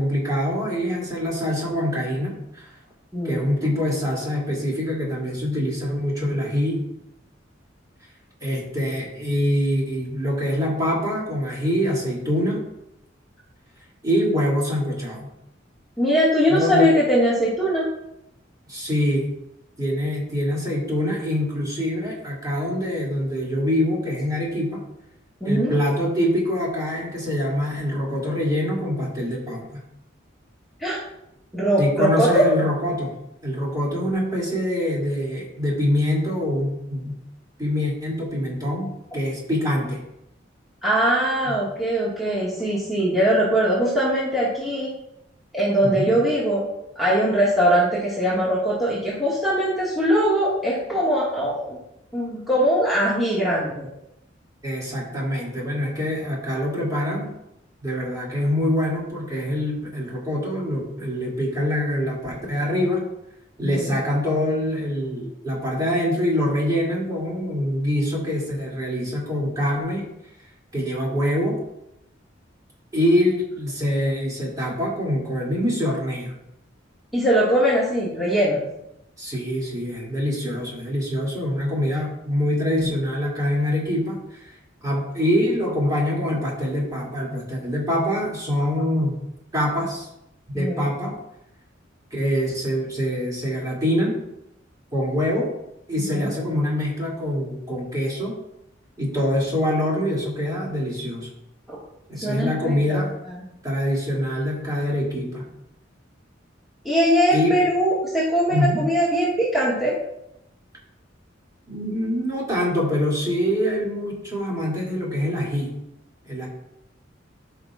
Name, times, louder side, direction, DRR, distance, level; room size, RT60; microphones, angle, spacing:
voice 1, 0.0-2.7 3.2-6.8 8.4-12.6 14.0-15.3 16.5-16.9 18.7-19.3 19.8-24.8 25.4-29.8 31.8-33.1 33.4-37.2 37.6-40.0 41.4-41.5 45.8-46.1 54.6-57.3 57.8-63.0 63.6-70.1 70.7-71.6 72.9-76.3 79.2-84.5 84.8-89.2 89.5-90.1 90.5-91.1 92.1-94.2 94.9-95.5 95.9-98.4 99.0-101.3 102.1-103.1 103.6-105.4 107.3-107.5 108.5-108.8 111.7-115.7 116.3-116.5, equal, 20° right, -5 dB, 2.8 m, -24 dB
voice 2, 16.0-17.9 25.4-25.7 30.8-31.0 31.5-32.4 40.8-44.9 45.5-46.6 47.0-51.8 52.1-53.9 63.6-63.9 77.1-78.6 90.5-90.9 96.0-96.3 101.7-101.8 102.2-103.0 106.8-109.9, equal, ahead, -9 dB, 1.9 m, -21 dB
13.5 x 5.5 x 2.5 m, 0.83 s
head